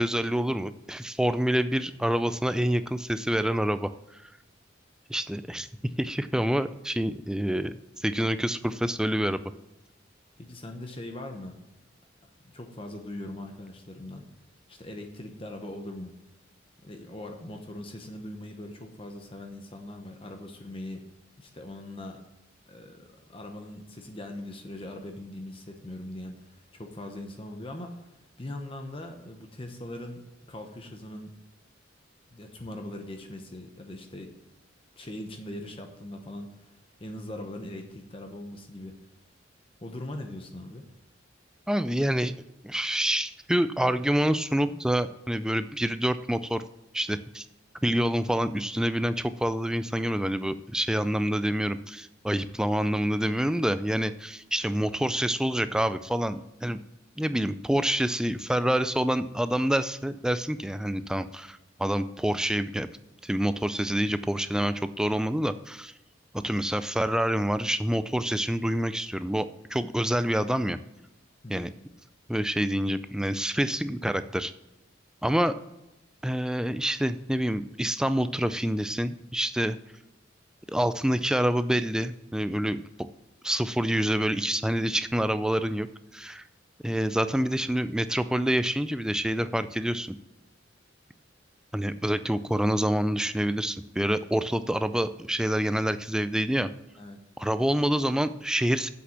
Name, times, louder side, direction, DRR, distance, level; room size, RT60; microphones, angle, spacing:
voice 1, 0.0-4.2 5.1-5.7 6.0-9.4 41.7-42.3 42.6-46.6 46.9-47.5 47.8-56.8 57.2-62.9 63.2-65.9 66.3-70.8 71.5-71.7 72.3-74.5 75.2-75.5 76.2-79.8 80.7-82.8 83.4-85.9 86.1-86.4 86.8-90.2 91.7-96.7 97.4-98.9, equal, 5° right, 12 dB, 0.3 m, -27 dB
voice 2, 10.4-11.6 12.4-14.2 14.7-16.2 16.8-21.1 21.4-22.2 22.7-28.0 28.4-31.3 32.3-34.3 35.0-36.7 37.0-38.9 39.8-40.8 71.4-71.7 97.0-97.2, left 1 dB, 30° left, 4 dB, 0.9 m, -41 dB
7.7 x 6.7 x 7.4 m, 0.98 s
head